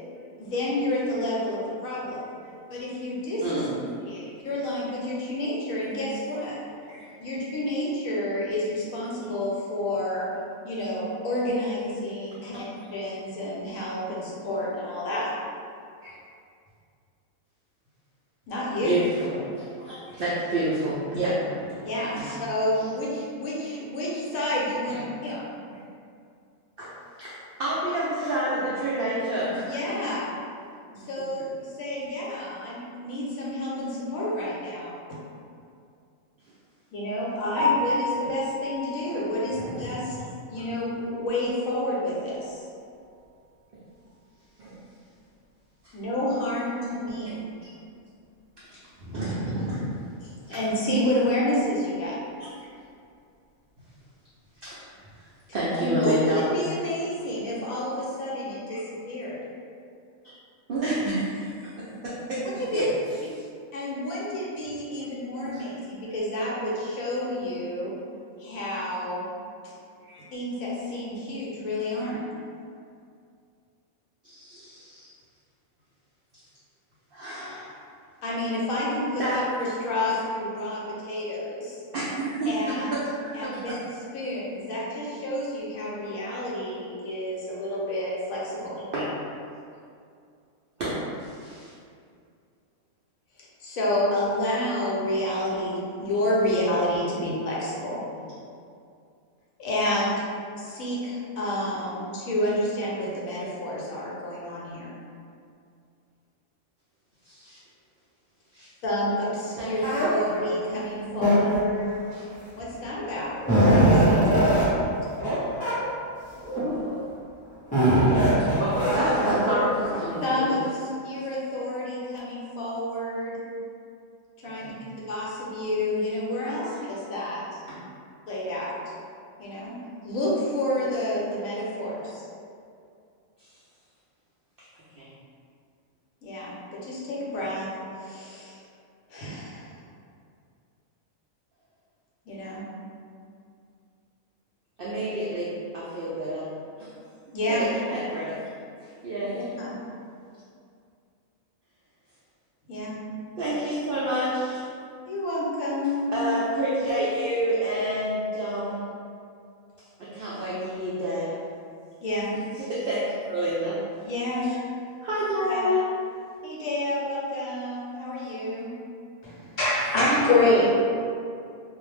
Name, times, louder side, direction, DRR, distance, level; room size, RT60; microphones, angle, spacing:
voice 1, 0.4-2.3 2.7-3.6 4.1-6.6 7.2-10.3 10.6-12.6 12.9-15.3 18.5-19.0 21.8-25.6 29.7-30.3 31.0-35.2 36.9-40.2 40.5-42.6 45.9-47.5 50.2-52.2 55.8-59.4 62.6-63.0 63.7-67.9 68.4-69.2 69.6-69.7 70.3-72.2 78.2-79.2 79.6-81.8 82.5-82.9 83.3-83.9 84.1-88.8 93.6-98.0 99.6-100.2 100.6-104.9 108.8-109.8 110.1-111.9 112.6-115.0 120.2-123.4 124.4-127.6 128.3-128.9 129.4-129.7 130.0-132.3 136.2-137.7 138.0-138.6 139.1-139.7 142.3-142.6 147.3-147.6 149.3-149.8 152.7-153.0 155.1-156.8 162.0-162.3 164.0-164.6 165.5-165.7 166.4-168.7, left 1 dB, 75° left, -6 dB, 1.0 m, -29 dB
voice 2, 3.4-4.1 6.9-7.0 12.5-12.6 18.8-19.0 19.5-21.8 22.2-22.4 24.9-25.0 26.8-26.9 27.2-27.3 27.6-29.8 39.5-40.2 44.6-44.8 49.0-50.0 50.5-50.6 52.4-52.5 54.6-54.8 55.5-56.5 58.7-58.8 60.7-62.4 62.7-62.8 64.0-64.1 65.5-65.6 70.1-70.2 74.2-75.1 77.1-77.8 79.2-79.4 81.9-83.5 88.9-89.1 89.3-89.4 90.8-91.7 107.2-107.6 108.5-108.7 109.6-109.7 110.1-110.5 112.1-112.2 118.5-120.6 124.4-124.8 126.6-126.8 127.7-127.9 134.9-135.1 144.8-146.5 146.8-146.9 147.6-148.4 148.8-149.4 153.4-154.6 156.1-158.8 160.0-161.4 162.6-163.8 165.0-165.9 170.4-170.5, right 1 dB, 85° right, -8 dB, 0.4 m, -29 dB
Piano, 37.5-41.5 41.9-42.0 42.5-42.6 42.9-43.0 46.1-46.2 54.7-54.9, left 3 dB, 35° right, 1.0 m, -31 dB
sound 1, 109.8-110.1 111.2-111.7 112.7-112.8 113.1-114.7 115.2-115.3 115.6-115.7 116.4-116.9 117.7-119.6, right 1 dB, 10° left, 0.4 m, -21 dB
voice 3, 169.6-170.7, left 2 dB, 40° left, -9 dB, 0.8 m, -20 dB
2.4 x 2.0 x 3.1 m, 2.3 s
omnidirectional pair, 1.5 m